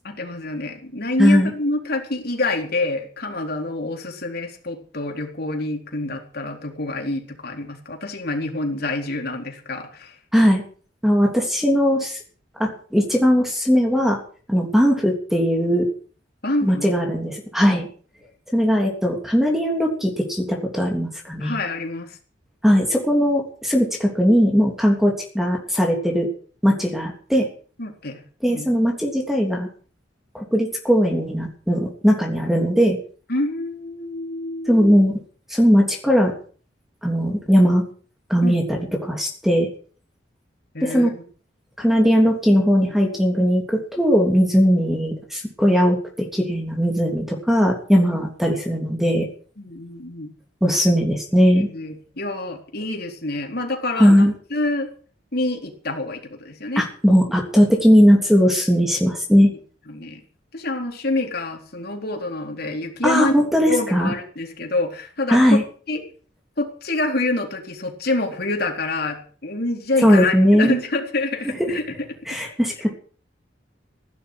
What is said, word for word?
合ってますよね。ナイアガラうん。の滝以外でカナダのおすすめスポット、旅行に行くんだったらどこがいいとかありますか？私今日本在住なんですが。はい。あの私のすあ、一番おすすめは、あの、バンフっていうバンフ。街があるんです。はい。それが、えっと、カナディアンロッキーって聞いたことありますかね。はい、あります。はい。そこのすぐ近くにもう観光地化されてる街があって、待って。で、その街自体が国立公園にな、の中にあるので、うーん。でももう、その街から、あの、山が見えたりとかして、で、そのえカナディアンロッキーの方にハイキングに行くと、湖がすっごい青くて綺麗な湖とか山があったりするので、ーうんおすすめですね。うんいやー、いいですね。まあだから夏はい。に行った方がいいってことですよね。あ、もう圧倒的に夏をおすすめしますね。ね、私あの趣味がスノーボードなので雪ああ、山に本当です興味があか？るんですけど、ただこっはい。ち、こっちが冬の時、そっちも冬だから、んじゃあ行そうでかないってなっすね。ちゃって。確か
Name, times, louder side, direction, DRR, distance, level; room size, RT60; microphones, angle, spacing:
voice 1, 0.0-10.1 16.4-16.9 21.4-22.2 27.8-28.2 28.5-28.7 33.3-35.0 38.4-38.6 40.7-41.2 49.6-50.3 51.5-54.9 55.3-56.8 59.9-60.2 60.5-63.3 63.7-65.6 65.9-66.0 66.6-71.8, left 2 dB, 60° left, 3 dB, 4.1 m, -27 dB
voice 2, 1.2-1.5 10.3-10.6 11.0-12.2 12.6-14.2 14.5-15.9 16.6-17.9 18.5-21.6 22.6-26.3 26.6-27.5 28.4-29.7 30.3-33.0 34.7-35.2 35.5-36.3 37.0-37.8 38.3-39.7 40.8-41.1 41.8-49.3 50.6-51.7 54.0-54.3 56.8-59.5 63.0-64.1 65.3-65.6 70.0-70.8 72.3-72.9, equal, ahead, 1 dB, 3.1 m, -18 dB
15.5 x 12.5 x 6.4 m, 0.42 s
head